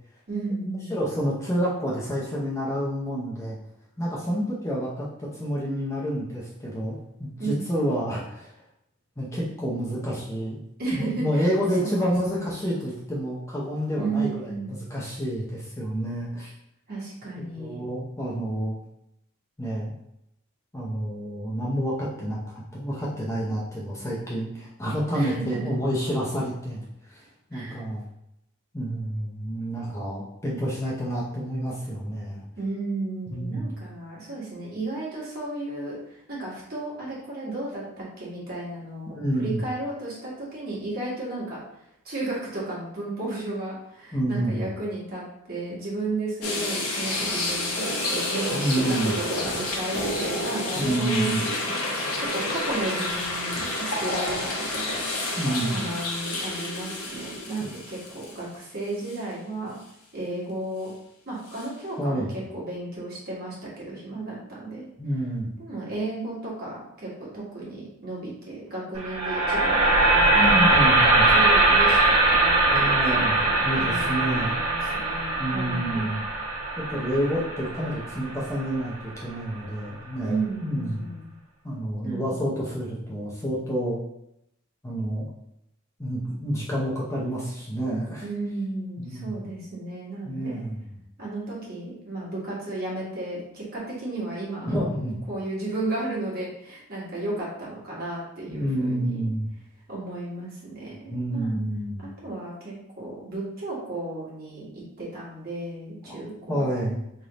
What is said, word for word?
むしろその中学校で最初に習うもんで、なんかその時は分かったつもりになるんですけど、うん。実は結構難しい。もう英語で一番難しいと言っても過言でうはないぐらいん。難しいですよね。確かけに。ど、あの、ね、あの、何も分かってなかった、分かってないなっていうのを最近改めて思い知らされて、なんか、うん、なんか勉強しないとなって思いますよね。うーん、なんうん、か、そうですね。意外とそういう、なんかふと、あれこれどうだったっけみたいなのを振りうん、返ろうとした時に、意外となんか、中学とかの文法書が、うなんかん、役に立って、自分ですごいその時勉強して記憶うしてたこん、ととか振り返って、ああ、なうるほどな、ん、みたいな。結構過去の自分に助けられたことがうん、たまにありますね。なんで結構学生時代は英語、まあ他の教科はい、も結構勉強してましたけど暇だったんで。うん、でも英語とか結構特に伸びて学年で一番とかなれたんで、うん、すごい嬉しかったなっていう記憶がいいですあね。りますね。うはい。ん。やっぱり英語ってかなり積み重ねないといけないので、ね、うん。うん。あの、伸ばそうとすると相当、あの、うん、時間もかかりますしね。うん、そうでうん、すね。なんで、ねあの時、まあ部活辞めて、結果的には今、え。うん、こういう自分があるので、なんか良かったのかなってういうふうにん、思いますね。うまあ、ん、あとは結構仏教校に行ってたんで、中高。はい。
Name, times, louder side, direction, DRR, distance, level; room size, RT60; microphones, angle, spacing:
voice 1, 0.3-1.0 7.4-8.0 10.8-11.5 11.8-12.5 14.0-14.7 16.9-17.8 25.1-25.7 27.5-27.8 32.6-39.1 39.4-41.6 42.0-51.8 52.2-55.0 55.7-59.7 60.1-60.9 61.3-62.2 62.5-64.9 65.6-70.8 71.3-76.1 80.2-81.3 82.0-82.3 88.2-90.6 91.2-94.7 95.3-99.2 99.9-101.6 102.2-107.0, right 2 dB, 45° right, -7 dB, 1.4 m, -34 dB
voice 2, 0.9-3.6 4.0-8.6 9.2-10.6 10.9-16.5 17.4-18.8 19.6-19.9 20.7-27.2 27.5-28.0 28.7-32.4 33.3-33.8 39.1-39.6 44.1-44.6 48.5-49.1 50.7-51.4 55.4-55.8 57.6-57.7 62.0-62.3 65.0-65.5 70.3-71.3 72.7-74.6 75.4-76.2 76.8-81.1 81.6-84.0 84.8-85.3 86.0-88.2 89.0-89.4 90.2-91.0 94.6-95.2 98.5-99.5 101.1-102.1 106.0-106.2 106.5-107.0, equal, 15° left, -5 dB, 0.6 m, -29 dB
sound 1, 46.4-58.6 59.1-59.2 61.5-61.7, left 1 dB, 80° left, 0.9 m, -29 dB
sound 2, 69.0-79.1, right 2 dB, 85° right, 1.1 m, -21 dB
3.3 x 2.6 x 3.9 m, 0.80 s
head